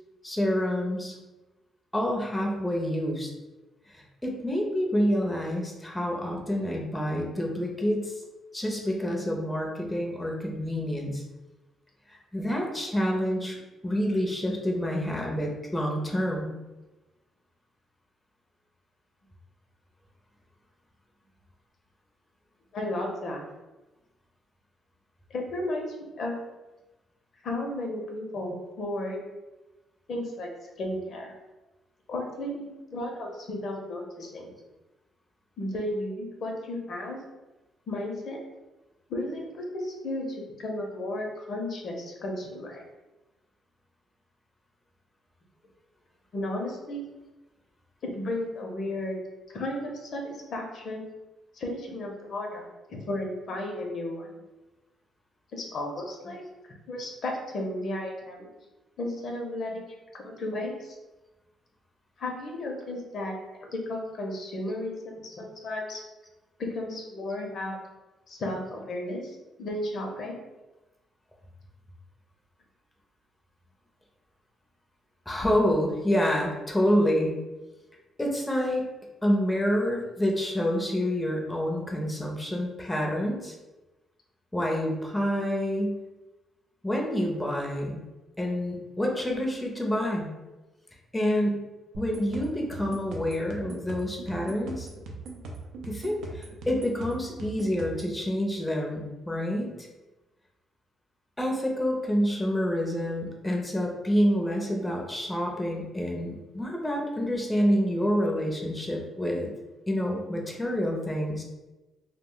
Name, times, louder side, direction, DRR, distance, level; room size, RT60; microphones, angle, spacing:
voice 1, 0.2-1.1 1.9-3.3 3.9-8.2 8.5-11.2 12.1-13.6 13.8-16.5 75.3-77.4 78.2-78.8 79.2-83.6 84.5-86.0 86.8-88.0 88.4-90.3 91.1-91.6 92.0-94.9 95.8-99.9 101.4-109.5 109.9-111.4, equal, 10° left, -1 dB, 0.5 m, -28 dB
voice 2, 22.7-23.4 25.3-26.4 27.4-29.2 30.1-30.5 30.8-31.3 32.1-34.5 35.6-37.2 37.9-38.4 39.1-42.8 46.3-47.1 48.1-49.2 49.5-51.0 51.5-54.3 55.5-56.4 56.9-58.5 59.0-59.8 60.1-61.0 62.2-63.3 63.7-66.0 66.6-67.8 68.3-70.4, left 1 dB, 60° left, 1 dB, 0.6 m, -34 dB
sound 1, 91.9-98.1, right 2 dB, 80° right, 0.5 m, -40 dB
2.3 x 2.1 x 3.7 m, 1.1 s
cardioid pair, 90°, 0 cm